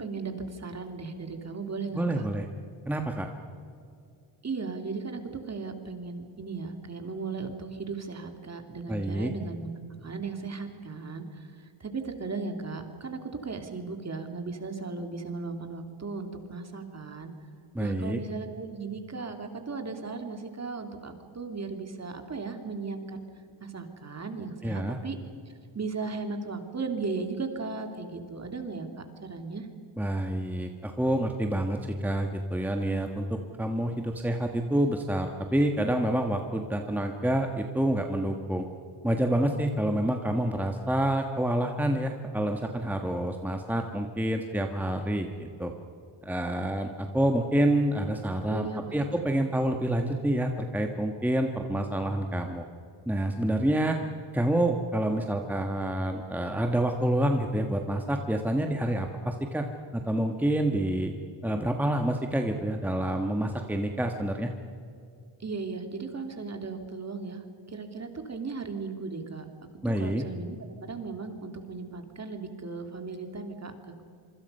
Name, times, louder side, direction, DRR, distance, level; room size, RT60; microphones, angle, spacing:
voice 1, 0.0-2.2 4.4-5.2 5.5-9.7 10.0-17.3 17.8-23.2 23.6-25.2 25.7-29.7 48.5-49.2 65.4-69.5 69.8-70.6 70.8-74.0, right 4 dB, 30° right, 5 dB, 2.8 m, -36 dB
voice 2, 1.9-2.4 2.9-3.3 8.9-9.3 17.7-18.2 24.6-25.0 30.0-38.6 39.0-45.7 46.2-52.6 53.1-54.0 54.3-59.7 59.9-61.1 61.4-64.5 69.8-70.2, right 1 dB, 5° right, 4 dB, 1.4 m, -28 dB
26.5 x 24.5 x 5.5 m, 2.5 s
cardioid pair, 130°, 49 cm